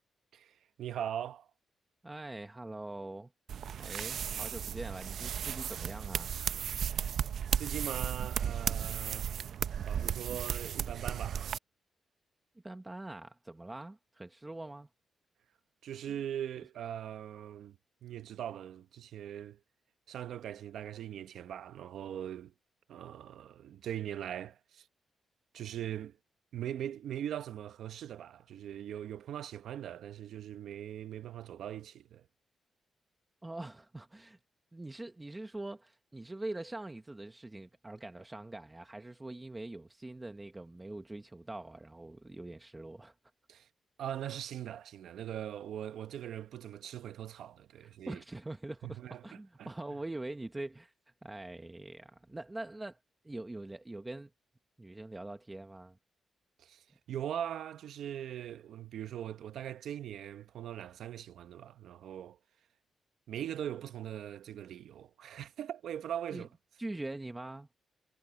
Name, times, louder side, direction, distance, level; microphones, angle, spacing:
voice 1, 0.3-1.5 4.2-4.4 7.6-9.4 9.8-11.5 15.8-19.6 20.1-22.5 22.9-24.9 25.5-26.2 26.5-32.3 43.5-43.7 44.0-48.2 48.8-49.2 49.6-49.7 56.6-62.4 63.3-66.5, right 10 dB, 90° right, 0.9 m, -41 dB
voice 2, 2.0-3.3 3.8-6.3 12.6-14.9 33.4-34.4 34.7-43.1 48.1-50.9 51.2-54.3 54.8-56.0 66.3-66.5 66.8-67.7, right 2 dB, 10° right, 0.8 m, -43 dB
sound 1, 3.5-11.6, right 8 dB, 60° right, 0.6 m, -35 dB
wide cardioid pair, 180°, 0 cm